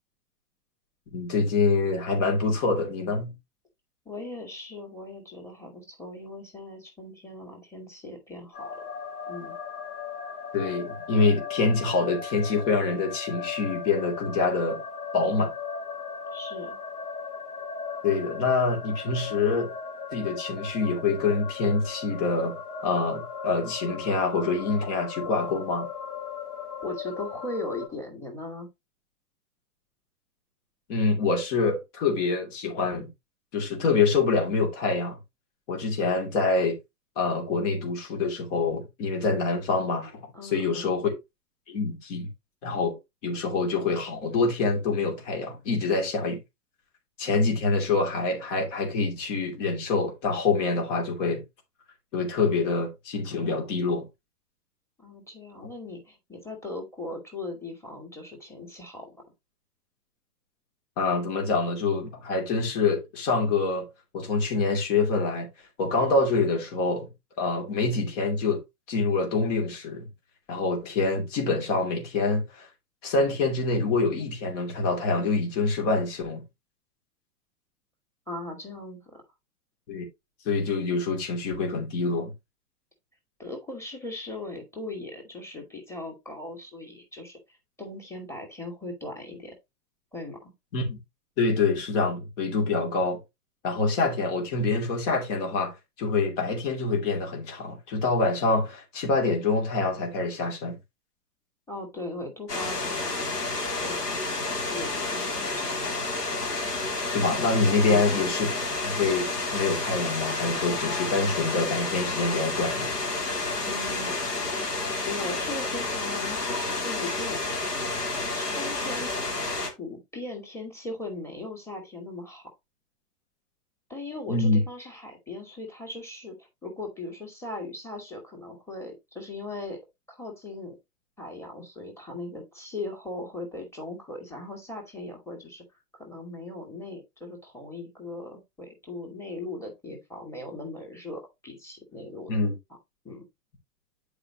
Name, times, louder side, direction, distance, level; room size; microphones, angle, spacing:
voice 1, 1.1-3.3 10.5-14.8 15.1-15.5 18.0-19.7 20.1-25.9 30.9-33.1 33.5-35.2 35.7-36.8 37.2-41.2 41.7-42.3 42.6-43.0 43.2-46.4 47.2-51.4 52.1-54.1 61.0-65.5 65.8-67.1 67.4-68.6 68.9-70.0 70.5-72.7 73.0-76.4 79.9-80.0 80.4-82.3 90.7-91.0 91.4-93.2 93.6-100.8 107.1-108.5 108.8-112.9 124.3-124.6 142.3-142.5, left 3 dB, 50° left, 2.9 m, -26 dB
voice 2, 4.1-8.8 9.3-9.6 16.3-16.8 26.8-28.7 40.3-40.9 55.0-59.2 78.3-79.0 83.4-87.4 87.8-89.6 90.1-90.5 101.7-103.3 103.8-106.1 107.8-108.1 113.7-114.2 115.1-117.7 118.2-119.1 119.8-122.5 123.9-126.4 126.6-129.8 130.2-130.8 131.2-135.6 136.0-142.4 143.0-143.3, left 2 dB, 5° left, 2.3 m, -39 dB
sound 1, 8.5-27.9, left 6 dB, 70° left, 1.8 m, -37 dB
sound 2, 102.5-119.7, left 3 dB, 85° left, 2.7 m, -30 dB
9.9 x 5.0 x 3.0 m
hypercardioid pair, 110°, 46 cm